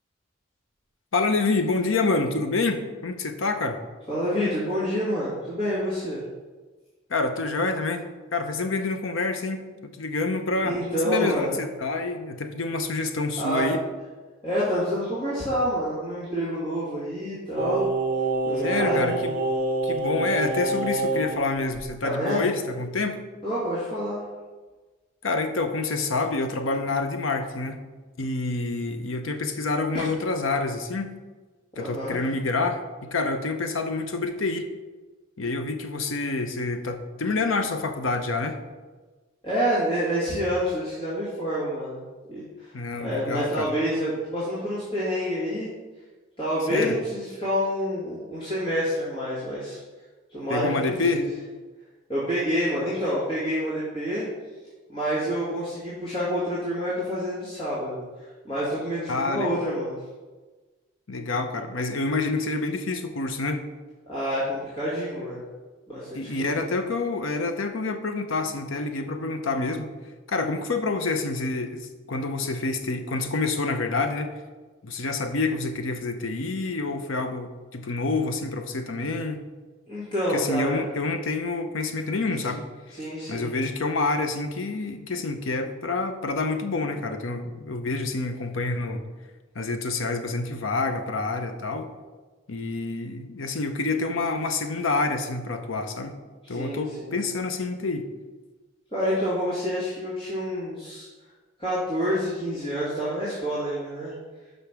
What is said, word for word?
Fala, Levi. Bom dia, mano. Tudo bem? Como que você tá, cara? Fala, Vitor. Bom dia, mano. Tudo bem, e você? Cara, eu tô joia também. Cara, faz tempo que a gente não conversa, hein? Tô te ligando pra, pra saber Então, mesmo onde mano. você tá e até pedir uma sugestão sua Ah, aí. é, tá precisando conversar, mano. Com um emprego novo aí e tal. Sério, cara, Ansiedade. que, que bom. É até sobre isso que eu queria falar mesmo. Você tá Ah, de boa aí? é? Você tá com tempo? Não, pode falar. Cara, então, como você sabe, eu trabalho na área de marketing, né? E, e eu tenho pesquisado algumas outras áreas, assim, que eu tô Aham. querendo migrar. E, cara, eu tenho pensado muito sobre T I. E aí eu vi que você, você tá terminando a sua faculdade já, né? É, né, esse ano, se Deus quiser, eu me formo, mano. E, Não, é, mas legal, cara. talvez, eu tô passando por uns perrengues aí. Talvez eu Sério? precise ficar um, um semestre a mais, mas Pegou tomara que uma não D precise. P? Eu peguei, mano. Então, eu peguei uma D P. Mas eu consegui puxar com outra turma e eu tô fazendo de sábado. Mas eu tô com medo de ficar com Ah, a outra, le- mano. legal, cara. Mas eu imagino que seja bem difícil o curso, né? Ah, é complicadinho, mano. Bastante E, e era coisa. até o que eu, era até o que eu ia perguntar, assim, até liguei pra perguntar mesmo. Cara, como que foi pra você, assim, você- quando você fez T I, quando você começou, na verdade, né? Você já sabia que você queria fazer T I ou foi algo, tipo, novo, assim, pra você também? Porque, Então, assim, eu, não- cara. eu não tenho conhecimento nenhum, sabe? Sim, Mas eu sim. vejo que é uma área, assim, que, que assim, que é pra, pra dar muito bom, né, cara? Eu, tenho- eu vejo, assim, acompanho no- nas redes sociais bastante vaga pra área e tal. E, e, assim, eu queria ter uma, uma segunda área, assim, pra atuar, sabe? Então eu Sim, tô sim. pensando, assim, em T I. Cara, então, você acha que eu tinha uns catorze, quinze anos, tava na escola ainda, né?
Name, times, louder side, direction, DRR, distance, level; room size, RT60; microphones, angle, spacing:
voice 1, 1.1-3.8 7.1-10.8 11.0-13.8 18.6-19.3 19.8-23.2 25.2-27.8 28.2-31.1 31.8-34.7 35.4-38.6 42.7-43.7 46.7-47.0 50.5-51.2 59.1-59.6 61.1-63.6 66.1-69.9 70.3-74.3 74.8-79.4 80.3-82.6 83.3-89.0 89.5-91.9 92.5-96.2 96.5-98.0, left 3 dB, 75° left, 7 dB, 0.7 m, -27 dB
voice 2, 4.1-6.2 10.6-11.6 13.4-13.7 14.4-17.9 18.4-19.1 22.0-22.4 23.4-24.2 29.9-30.1 31.8-32.2 39.4-42.0 42.3-42.7 43.0-45.7 46.4-49.8 50.3-51.3 52.1-54.3 54.9-58.0 58.4-60.0 64.1-65.4 65.9-66.6 79.9-80.8 82.4-82.5 82.9-83.5 96.4-97.2 98.9-101.1 101.6-104.1, equal, 25° left, -10 dB, 2.0 m, -28 dB
Singing, 17.6-21.4 21.7-21.8, right 2 dB, 40° right, 1.1 m, -26 dB
5.5 x 5.2 x 5.9 m, 1.3 s
head